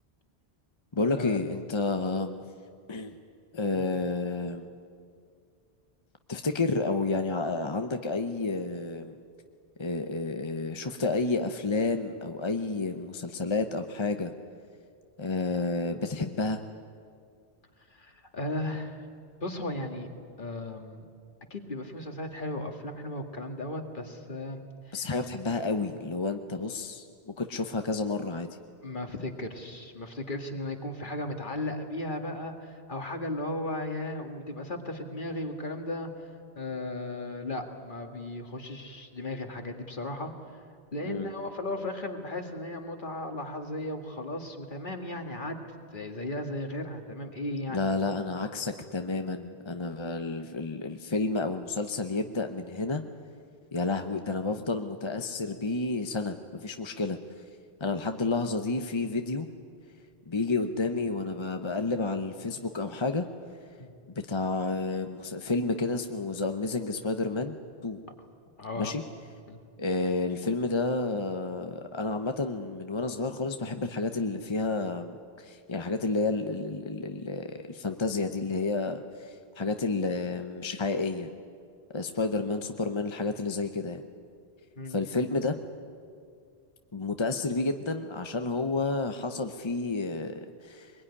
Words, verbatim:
بقولك ايه انت؟ آه، تفتكر او يعني ع- عندك اي آه، آه، آه، شفت اي افلام او اي مسلسلات او حاجة آه، بتحبها؟ أه بص هو يعني أم، اكيد بيبقى في مسلسلات حلوه وافلام حلوه والكلام دوت بس أم، بس حاجة بتحبها قوي اللي هو انت بص ممكن تشوفها كذا مرة عادي. ما افتكرش ما افتكرش ان انا يكون في حاجه متعلق بيها بقى، او حاجه اللي هو ياه وتبقى ثابته في دماغي والكلام ده. أه لا، ما بيخشش دماغي الحاجات دي بصراحه، لان مم. هو في الاول وفي الاخر بحس ان هي متعه لحظيه وخلاص وتمام، يعني عدت زي زيها زي غيرها، تمام ايه يعني. لا لا، انا عكسك تماما. انا ال- ال- الفيلم او المسلسل يبدأ من هنا، يا لهوي ده انا بفضل متأثر بيه سنة مفيش مشكلة. انا لحد اللحظة دي في فيديو بيجي قدامي وانا ب- بقلب على الفيسبوك او حاجة، بتاع آه، مس- فيلم كده اسمه ذا اميزنج سبايدر مان اتنين. اه. ماشي. آه، الفيلم ده آه، انا عامة من وانا صغير خالص بحب الحاجات اللي فيها، يعني الحاجات اللي هي ال- ال- ال- ال- ال- الفانتازيا دي اللي هي الحاجات اللي مش حقيقية. آه، سبايدر مان، سوبر مان، الحاجات اللي زي كده يعني. مم. فالفيلم ده متأثر بيه جدا عشان هو حصل فيه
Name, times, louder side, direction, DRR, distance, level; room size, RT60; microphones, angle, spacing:
voice 1, 0.9-2.4 2.9-3.2 3.5-4.7 6.3-9.1 9.8-14.3 15.2-16.6 24.9-28.5 41.0-41.3 47.7-53.0 53.7-57.2 57.8-59.5 60.3-63.3 64.3-67.6 67.8-68.0 68.7-69.0 69.8-81.3 81.9-84.0 84.9-85.6 86.9-90.9, left 3 dB, 30° left, 6 dB, 0.8 m, -30 dB
voice 2, 17.9-19.1 19.4-20.1 20.4-21.0 21.5-25.0 28.8-36.3 36.6-40.3 40.9-45.6 45.9-47.9 63.8-63.9 68.6-69.0 69.5-69.6 84.8-85.0, left 1 dB, 45° left, 4 dB, 2.2 m, -36 dB
22.5 x 21.5 x 9.9 m, 2.3 s
omnidirectional pair, 1.2 m